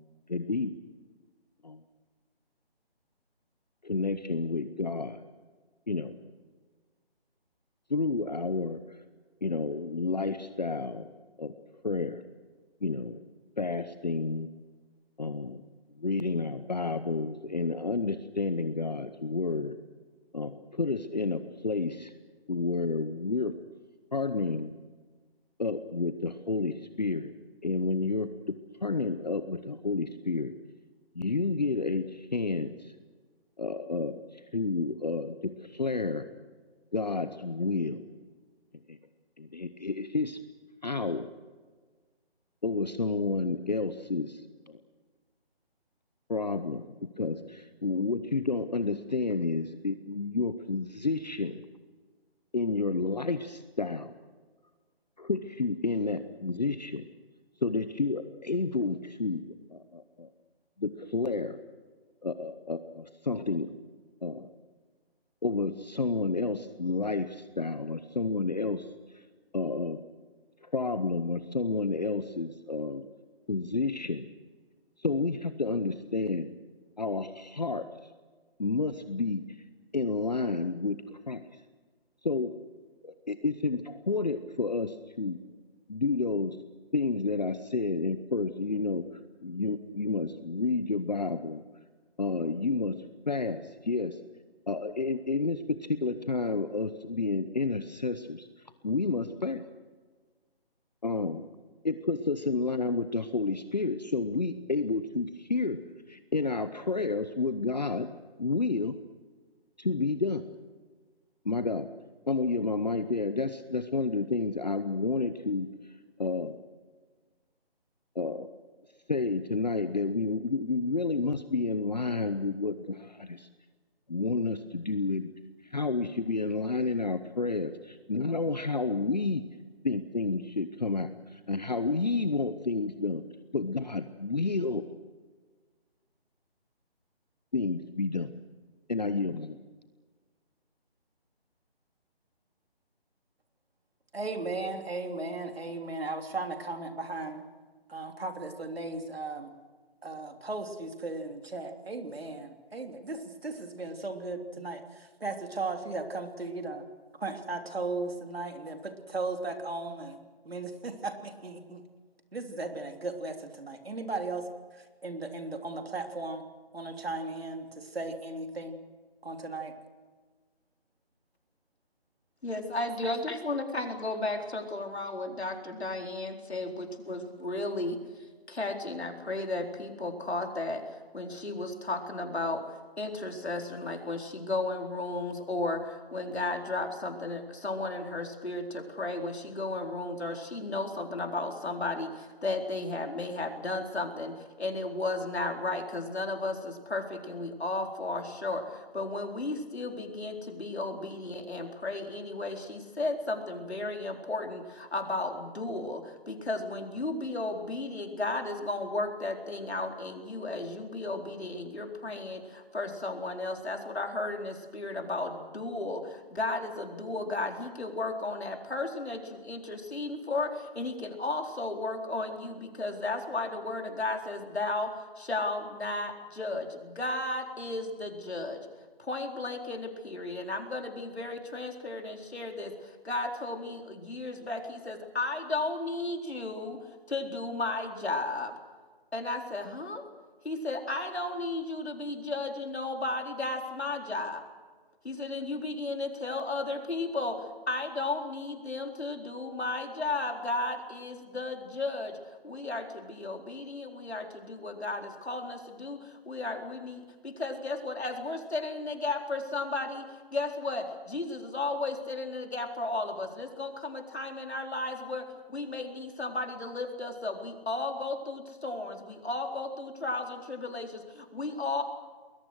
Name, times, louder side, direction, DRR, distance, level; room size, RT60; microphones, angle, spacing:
voice 1, 0.3-0.7 1.6-1.8 3.8-5.2 5.9-6.1 7.9-9.0 9.4-11.5 11.8-12.2 12.8-13.2 13.6-14.5 15.2-15.6 16.0-19.8 20.3-22.1 22.5-23.5 24.1-24.7 25.6-27.3 27.6-28.5 28.8-30.5 31.1-32.9 33.6-36.3 36.9-38.0 38.9-39.0 39.4-40.4 40.8-41.3 42.6-44.4 44.7-44.8 46.3-51.6 52.5-54.1 55.2-57.1 57.6-59.5 59.7-60.3 60.8-61.6 62.2-63.7 64.2-64.5 65.4-68.9 69.1-69.2 69.5-70.0 70.6-73.0 73.5-74.3 75.0-76.5 77.0-77.9 78.6-79.4 79.9-81.4 82.2-82.5 83.0-85.4 85.9-86.6 86.9-89.0 89.4-91.6 92.2-93.0 93.3-94.2 94.7-98.5 98.8-99.6 101.0-101.4 101.8-105.8 106.1-108.1 108.4-109.0 109.8-110.4 111.4-111.9 112.3-115.7 116.2-116.6 118.1-118.5 119.1-123.5 124.1-125.3 125.6-129.4 129.8-133.2 133.5-134.8 137.5-138.3 138.9-139.6, left 3 dB, 40° left, 11 dB, 0.9 m, -30 dB
voice 2, 144.1-147.4 147.9-149.5 150.0-156.8 157.2-160.2 160.5-161.8 162.3-164.5 165.0-166.4 166.7-168.8 169.2-169.7, right 3 dB, 70° right, 4 dB, 3.5 m, -36 dB
voice 3, 172.4-178.0 178.5-182.6 183.0-228.6 229.0-236.8 237.1-238.5 239.1-240.0 240.4-244.4 245.0-271.8, left 2 dB, 85° left, 3 dB, 4.4 m, -34 dB
29.0 x 21.0 x 6.4 m, 1.4 s
figure-of-eight pair, 175°, 31 cm